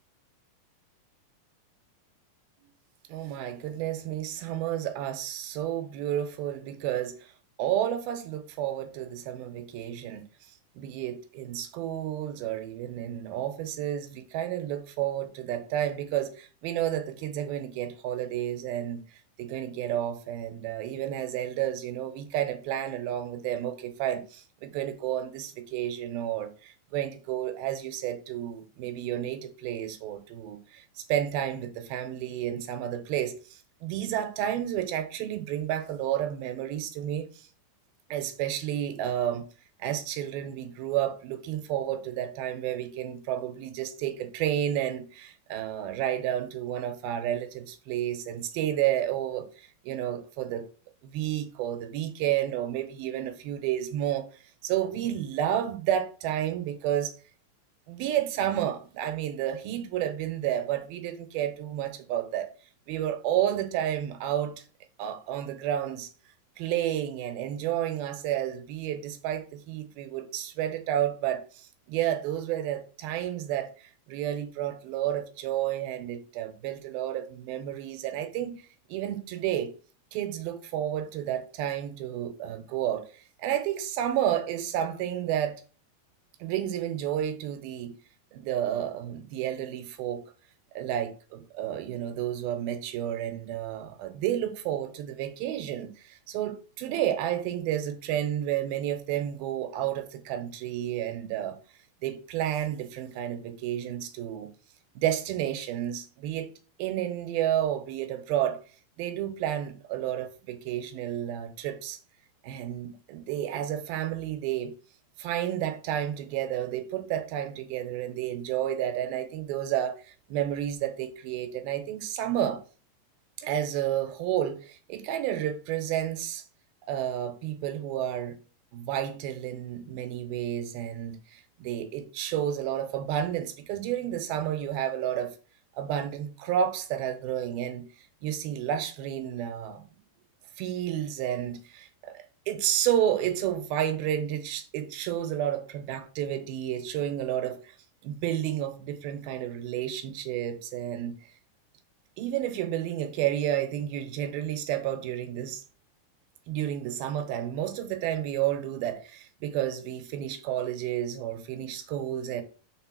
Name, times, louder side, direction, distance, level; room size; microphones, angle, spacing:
voice 1, 3.1-7.3 7.6-10.2 10.8-19.0 19.4-37.5 38.1-39.5 39.8-50.7 51.0-54.3 54.6-57.1 57.9-62.5 62.9-64.6 65.0-66.1 66.6-78.6 78.9-79.7 80.1-83.1 83.4-85.6 86.4-87.9 88.3-90.2 90.8-101.6 102.0-104.5 105.0-106.5 106.8-108.6 109.0-112.0 112.4-114.7 115.2-122.6 123.4-126.4 126.9-128.4 128.7-135.3 135.8-137.9 138.2-139.9 140.6-147.8 148.0-151.3 152.2-155.6 156.5-162.4, right 11 dB, 85° right, 2.8 m, -31 dB
6.7 x 3.7 x 6.0 m
omnidirectional pair, 4.3 m